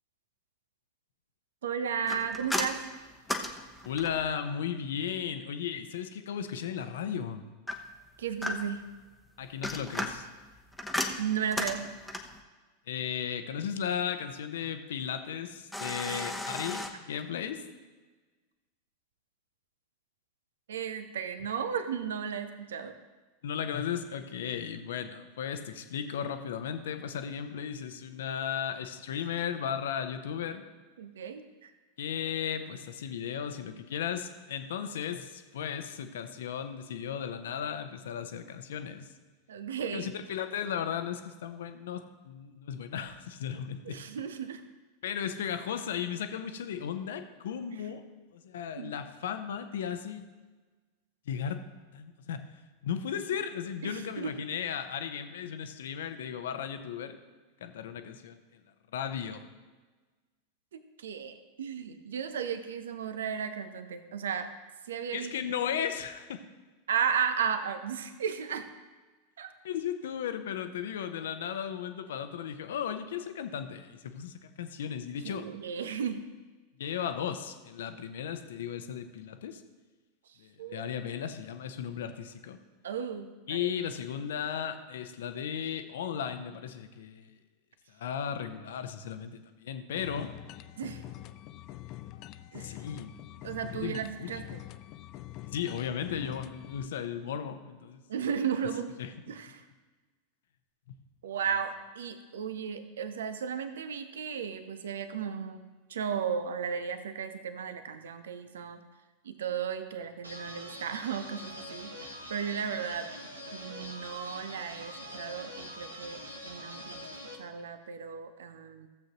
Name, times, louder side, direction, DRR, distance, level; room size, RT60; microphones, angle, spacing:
voice 1, 1.6-2.8 8.2-8.9 11.2-11.9 16.1-16.3 20.7-22.9 31.0-31.7 39.5-40.1 43.8-44.6 48.8-48.9 53.8-54.3 60.7-64.5 64.9-65.3 66.9-68.7 69.4-69.5 75.2-76.2 80.6-80.9 82.8-83.7 90.8-91.0 92.5-92.8 93.4-94.6 98.1-98.9 99.3-99.6 101.2-105.6 105.9-108.8 109.2-113.1 113.5-118.9, right 7 dB, 70° right, 10 dB, 0.7 m, -35 dB
sound 1, 2.1-4.3 7.7-8.9 9.4-12.4 15.7-16.9, left 1 dB, 5° left, 0.9 m, -35 dB
voice 2, 3.8-7.4 9.4-10.3 12.9-17.6 23.4-30.7 32.0-39.1 39.9-44.0 45.0-48.0 48.3-50.3 51.3-51.6 51.9-52.4 52.8-57.2 57.6-58.6 58.9-59.5 65.1-66.4 69.6-75.5 76.8-79.6 80.4-82.6 83.5-87.3 87.9-90.3 92.6-93.4 93.7-94.3 95.4-98.0 99.0-99.1 100.9-101.0, left 8 dB, 65° left, 9 dB, 0.8 m, -35 dB
sound 2, 90.0-96.9, left 15 dB, 45° left, 0.4 m, -45 dB
sound 3, 110.2-117.3, equal, 85° right, 1.1 m, -44 dB
15.0 x 7.7 x 3.0 m, 1.3 s
figure-of-eight pair, 90°, 0 cm